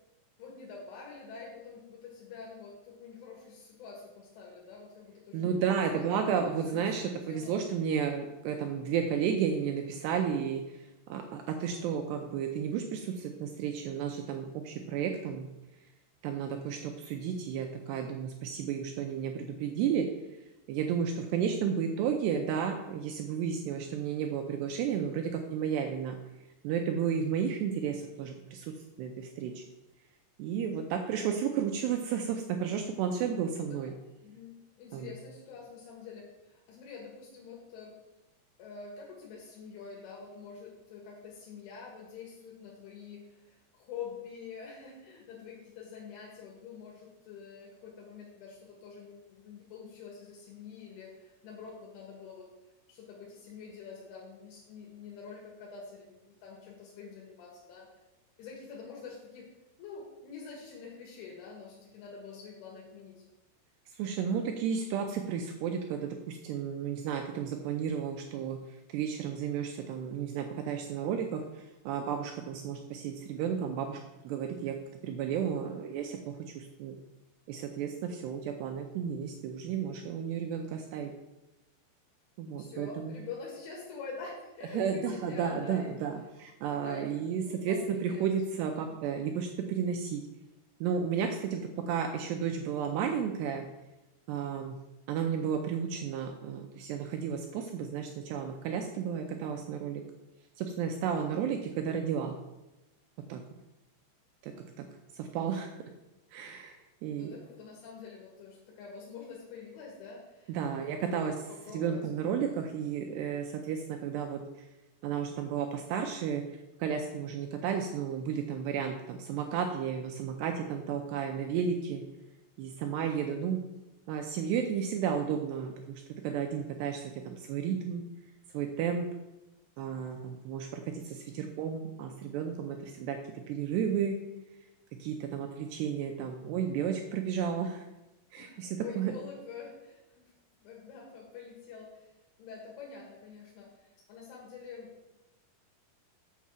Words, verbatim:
Вот не добавили, да, и потом как будто тебя, ну, вот в такую нехорошую ситуацию поставили, да, вот как будто тоже Ну да, это неправильно благо, вот знаешь, это повезло, что мне к там две коллеги, они мне написали: и "А а а ты что, как бы, ты не будешь присутствовать на встрече? У нас же там общий проект, там там надо кое-что обсудить". И я такая думаю: "Спасибо им, что они меня предупредили". Я думаю, что в конечном бы итоге, да, если бы выяснилось, что у меня не было приглашения, ну, вроде как не моя вина. Но это было и в моих интересах тоже присутствовать на этой встрече. И вот так пришлось выкручиваться, собственно. Хорошо, что планшет был со мной. Да, мгм. Вот. Интересная ситуация на самом деле. А смотри, а допустим, вот, э, э, как у тебя с семьей, да, вот может э, как-то семья вот действует на твои хобби, на твои какие-то занятия? Вот был, может, э, какой-то момент, когда что-то тоже н не получилось из-за семьи или, наоборот, вот надо было вот что-то быть с семьей делать, там, не с не не на роликах кататься или, м, там чем-то своим заниматься, да? Из-за каких-то, да, может, даже таких, ну, незначительных вещей, да, но всё-таки надо было свои планы отменить. Слушай, ну, такие ситуации происходят, когда, допустим, ну, не знаю, ты там запланировал, что ты вечером займешься там, ну, не знаю, покатаешься на роликах, а бабушка там сможет посидеть с ребенком, бабушка тут говорит: "Я как-то приболела, я себя плохо чувствую". И, соответственно, всё, у тебя планы отменились, ты уже не можешь у нее ребенка оставить. Вот, Всё, поэтому ребенок сейчас твой, да? Без Да тебя, да да, да и да. А, да, и и, соответственно, полный привет. приходится как-то либо что-то переносить. Но у меня, кстати, вот пока еще дочь была маленькая, ам, она у меня была приучена, а, то есть я находила способы, знаешь, сначала она в коляске была, я каталась на роликах. Собственно, я стала на ролики, когда родила. Вот так вот. Это как так совпало. Ну, это И круто, на самом деле, вот, э, что такая возможность появилась, да, Да, я э, каталась с ребенком попробовать. на роликах, и, э, соответственно, когда вот она уже там была постарше, в коляске мы уже не катались, но были там варианты: там самокат, я ее на самокате там толкаю, на велике и сама еду. Ну, а с семьей это не всегда удобно, потому что ты когда один катаешься, у тебя там свой ритм, свой темп, а, там ты можешь прокатиться с ветерком, а с ребенком это всегда какие-то перерывы, какие-то там отвлечения, там: "Ой, белочка пробежала", и всё Ой, такое. голубь, э, п да, по полетел. Да, это понятно, конечно. А на самом деле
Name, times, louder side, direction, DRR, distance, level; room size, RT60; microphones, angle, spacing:
voice 1, 0.4-7.6 33.6-33.7 34.2-37.9 38.6-52.5 52.9-58.0 58.4-59.5 59.8-63.2 82.6-86.1 86.7-88.3 88.9-89.0 107.1-112.6 138.4-140.3 140.6-142.1 142.4-144.9, left 5 dB, 85° left, -3 dB, 4.2 m, -46 dB
voice 2, 5.3-15.5 16.2-20.1 20.7-26.2 26.6-28.7 29.0-29.6 30.4-33.9 34.9-35.1 63.9-74.0 74.2-74.8 75.0-77.0 77.5-81.1 82.4-83.2 84.7-90.2 90.8-91.6 91.9-93.6 94.3-94.8 95.1-100.0 100.6-102.3 103.3-103.4 104.4-104.5 105.1-105.7 106.3-106.8 107.0-107.3 110.5-111.3 111.7-114.4 115.0-116.4 116.8-122.0 122.6-123.6 124.1-128.0 128.5-129.1 129.8-133.2 133.5-134.2 135.0-137.8 138.3-139.1, right 7 dB, 85° right, 4 dB, 2.5 m, -32 dB
7.3 x 6.4 x 7.2 m, 1.0 s
omnidirectional pair, 5.5 m